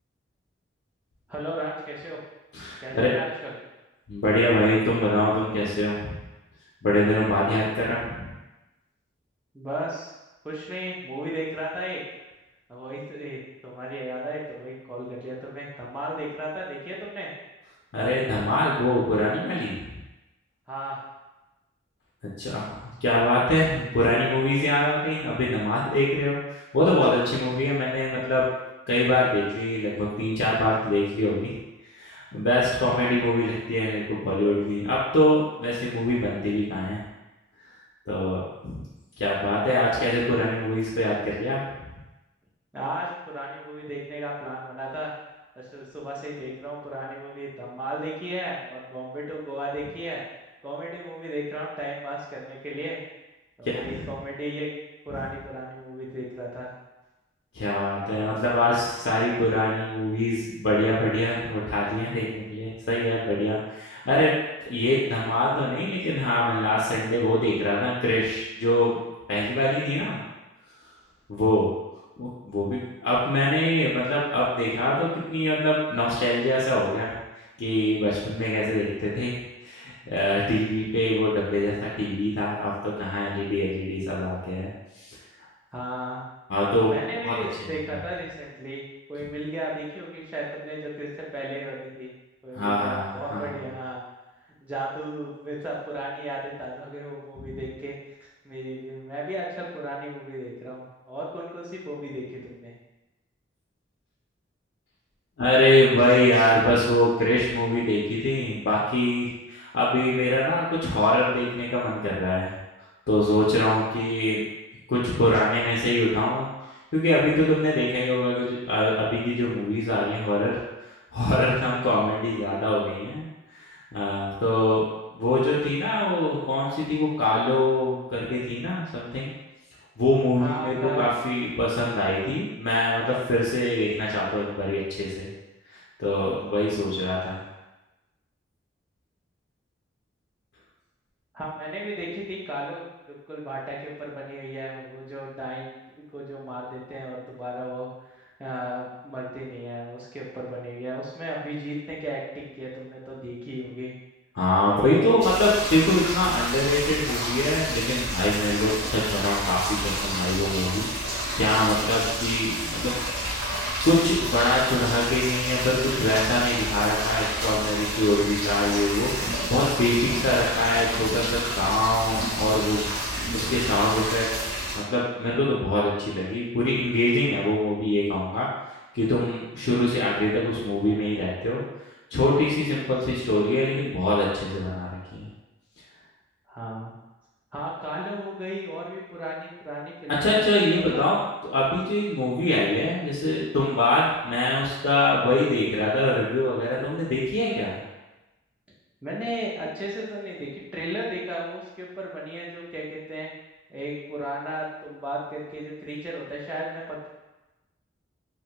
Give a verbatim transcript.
Hello राज, कैसे हो? क्या चल अरे, रहा है आजकल? बढ़िया भाई। तुम बताओ, तुम कैसे हो? बड़े दिनों बाद याद करा। बस कुछ नहीं, मूवी देख रहा था एक। वही तो, ए, तुम्हारी याद आई तो वही कॉल कर लिया तुम्हें। धमाल देख रहा था, देखी है तुमने? अरे धमाल, वो पुरानी वाली? हाँ। अच्छा, क्या बात है। पुरानी मूवीज याद आ गई, अभी धमाल देख रहे हो? वो तो बहुत अच्छी मूवी है, मैंने मतलब कई बार देख ली, लगभग तीन चार बार तो देख ली होगी। बेस्ट कॉमेडी मूवी लगती है मेरे को बॉलीवुड की। अब तो वैसे मूवी बनती भी कहाँ है। तो क्या बात है, आज कैसे पुरानी मूवीज को याद कर लिया? आज पुरानी मूवी देखने का प्लान बना था। बस सुबह से ही देख रहा हूँ पुरानी मूवी। धमाल देखी है और बॉम्बे टू गोवा देखी है। कॉमेडी मूवी देख रहा हूँ टाइम पास करने के लिए। तो क्या वही कॉमेडी, ये पुरानी पुरानी मूवी देख रहा था। क्या बात है, मतलब आज सारी पुरानी मूवीज बढ़िया बढ़िया उठा ली हैं देखने के लिए। सही है, बढ़िया। अरे, ये धमाल तो नहीं, लेकिन हाँ मैं लास्ट संडे वो देख रहा था, क्रिश, जो पहली वाली थी ना, वो वो वो भी। अब मैंने मतलब अब देखा तो कितनी मतलब नॉस्टैल्जिया सा हो गया कि बचपन में कैसे देखते थे। टीवी पे वो डब्बे जैसा टीवी था, अब तो कहाँ एलईडी एलईडी सब आ गया है। हाँ, हाँ, तो मैंने बहुत भी अच्छी देखा मूवी। था रिसेंटली। कोई मिल गया, देखी होगी शायद तुमने, जो क्रिस पहले बनी थी। कोई मिल गया, हाँ बहुत हाँ। बढ़िया। हाँ, जादू में सब पुरानी यादें ताजा हो गई वो मूवी देख के। मेरी भी, मैं भी आजकल पुरानी मूवी देख रहा हूँ। और कौन कौन सी मूवी देखी तुमने? अरे भाई यार, बस वो क्रिश मूवी देखी थी। बाकी अभी मेरा ना कुछ हॉरर देखने का मन कर रहा है, तो सोच रहा हूँ कि कुछ पुराने में से ही उठाऊं। क्योंकि अभी तो तुमने देखा ही होगा कि अ- अभी की जो मूवीज आ रही हैं हॉरर, हॉरर कम कॉमेडी ज़्यादा हो गई हैं। अ, तो वो जो थी ना, वो कौन सी थी, वो कालो करके थी ना समथिंग। वो मूवी हाँ, मेरे को क- काफ़ी पसंद आई थी, मैं मतलब फिर से देखना चाहता हूँ एक बार अच्छे से। तो वही सोच रहा था। हाँ, मैंने भी देखी थी कालो। बिल्कुल भाटा के ऊपर बनी हुई है। वो जो डाइन को जो मार देते हैं और दोबारा वो आ, मरती नहीं है, उसके ऊपर बनी हुई है। उसमें अभिजीत ने क्या एक्टिंग की है, तुमने तो देखी होगी। हाँ वही तो, मतलब देखो इतना अंडररेटेड मूवी है, लेकिन भाई मेरे को सच बताऊं काफ़ी पसंद आई वो मूवी। क्या मतलब कि मतलब कुछ बड़ा चढ़ा के नहीं है, पर कुछ वैसा नहीं दिखा रखा है एक्स्ट्रॉर्डनरी स्टोरी विचार ये वो। बहुत बेसिक सा रखा है, छोटा सा काम, और वो उसके साउंड इफेक्ट्स, मतलब मेरे को तो बहुत अच्छी लगी। पूरी इंगेजिंग है वो मूवी, ये कहूँगा कि तुम शुरू से आखिर तक उस मूवी में ही रहते हो। छोटी सी सिंपल सी स्टोरी है, लेकिन बहुत अच्छे से बना रखी है। हाँ हाँ, कालो हो गई, और भी पुरानी पुरानी फिल्में अच्छा अच्छा, हैं ये मतलब। बताओ, तो अभी जो एक मूवी आई है जैसे तुम बात, मैं उसका वही देख रहा था रिव्यू वगैरह, तुमने देखी है क्या? मैंने अच्छे से तो नहीं देखी, ट्रेलर देखा। वो उसके ऊपर बनी है, जो क्या कहते हैं, एक पुराना तुम बात करके जो क्रीचर होता है, शायद मैं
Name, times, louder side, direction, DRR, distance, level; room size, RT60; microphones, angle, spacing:
voice 1, 1.3-2.2 2.8-3.5 9.5-10.1 10.4-12.0 12.7-17.3 20.7-21.0 33.0-33.2 42.7-45.1 45.6-50.2 50.6-53.0 53.6-54.7 55.1-56.7 58.0-58.3 85.7-86.3 86.9-92.1 92.4-94.0 94.6-98.0 98.2-102.7 130.4-131.1 141.3-145.7 146.1-147.9 148.1-153.9 154.7-155.2 186.5-186.9 187.5-190.4 190.9-191.0 199.0-203.3 203.7-207.1, right 1 dB, 10° right, -6 dB, 0.5 m, -34 dB
voice 2, 2.5-3.1 4.1-6.2 6.8-8.3 17.9-20.0 22.4-28.4 28.9-31.5 31.9-37.0 38.1-38.8 39.2-41.6 53.6-54.1 57.5-64.3 64.7-69.0 69.3-70.2 71.3-71.7 72.2-77.2 77.6-79.3 79.6-84.7 85.1-85.2 86.5-86.9 87.2-87.3 92.5-93.5 105.4-112.5 113.1-114.4 114.9-120.6 121.1-123.2 123.5-124.8 125.1-129.3 130.0-135.3 135.7-137.4 154.4-163.4 163.8-178.5 178.9-181.6 182.1-185.3 190.1-197.8, left 1 dB, 75° left, -5 dB, 0.4 m, -24 dB
sound 1, 155.2-174.8, equal, 65° right, 0.7 m, -30 dB
2.5 x 2.1 x 2.8 m, 1.0 s
head